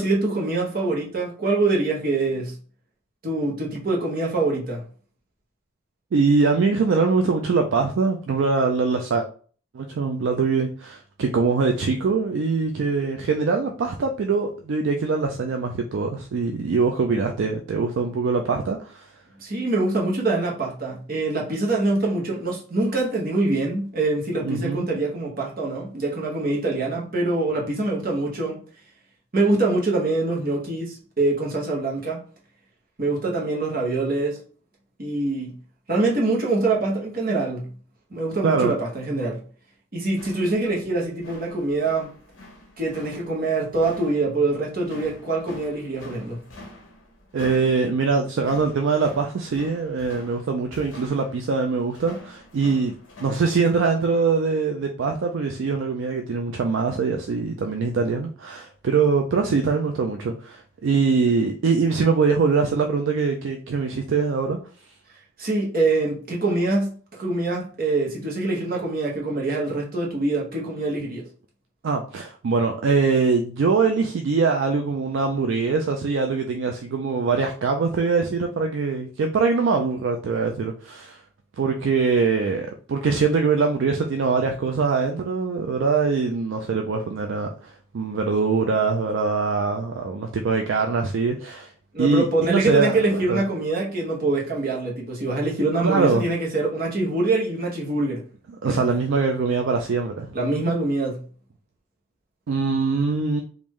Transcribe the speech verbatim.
así de tus comidas favoritas, ¿cuál vos dirías que es tu, tu tipo de comida favorita? Y a mí en general me gusta mucho la pasta, por ejemplo la, la lasaña, mucho un plato que, que como de chico y que en general la pasta, pero yo diría que la lasaña más que todas. ¿Y, y vos qué opinás? ¿Te, te gusta un poco la pasta? Sí, me gusta mucho también la pasta. Eh, la pizza también me gusta mucho. No, nunca entendí muy bien eh, si la pizza Ujú. contaría como pasta o no, ya que es una comida italiana, pero la pizza me gusta mucho. Me gusta mucho también los ñoquis eh, con salsa blanca. Me gusta también los ravioles. Y realmente mucho me gusta la pasta en general. Me gusta mucho la Claro. pasta en general. Y si, si tuviese que elegir así tipo una comida que tenés que comer toda tu vida, por el resto de tu vida, ¿cuál comida elegirías, por ejemplo? Eh, mira, sacando el tema de la pasta, sí, eh, me gusta mucho, incluso la pizza me gusta. Y no sé si entra dentro de, de pasta, porque sí, es una comida que tiene mucha masa y así, y también es italiana. Pero, pero sí, también me gusta mucho. Y, y, y si me podrías volver a hacer la pregunta que, que, que me hiciste ahora. Sí, eh, ¿qué comidas, qué comidas, eh, si tuviese que elegir una comida que comerías el resto de tu vida, ¿qué comida elegirías? Ah, bueno, eh, yo elegiría algo como una hamburguesa, así, algo que tenga así como varias capas, te voy a decir, para que, que para que no me aburra, te voy a decir. Porque, porque siento que la hamburguesa tiene varias cosas adentro, ¿verdad? Y no se le puede poner ah, verduras, ¿verdad? Unos tipos de carne así. No, pero Y, y no ponerle que sé, tenés que elegir una ¿verdad? comida que no podés cambiarle, tipo, si vas a elegir una hamburguesa Claro, tiene que ser una cheeseburger y una cheeseburger, o sea, la misma comida para siempre. la misma comida. Mm,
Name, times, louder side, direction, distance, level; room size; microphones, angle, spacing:
voice 1, 0.0-2.6 3.2-4.8 19.4-28.6 29.3-32.2 33.0-34.4 35.0-35.5 35.9-37.7 38.1-39.4 39.9-42.1 42.8-46.4 65.4-71.2 91.9-98.2 98.6-99.0 100.3-101.2, right 2 dB, 45° right, 1.0 m, -24 dB
voice 2, 6.1-9.2 9.7-19.1 24.4-24.9 38.4-38.7 47.3-52.9 53.2-64.6 71.8-81.2 81.6-91.7 92.0-93.4 95.8-96.2 98.6-100.3 102.5-103.4, right 4 dB, 60° right, 0.3 m, -23 dB
sound 1, 40.1-53.4, left 1 dB, 65° left, 1.0 m, -45 dB
3.5 x 2.5 x 3.1 m
head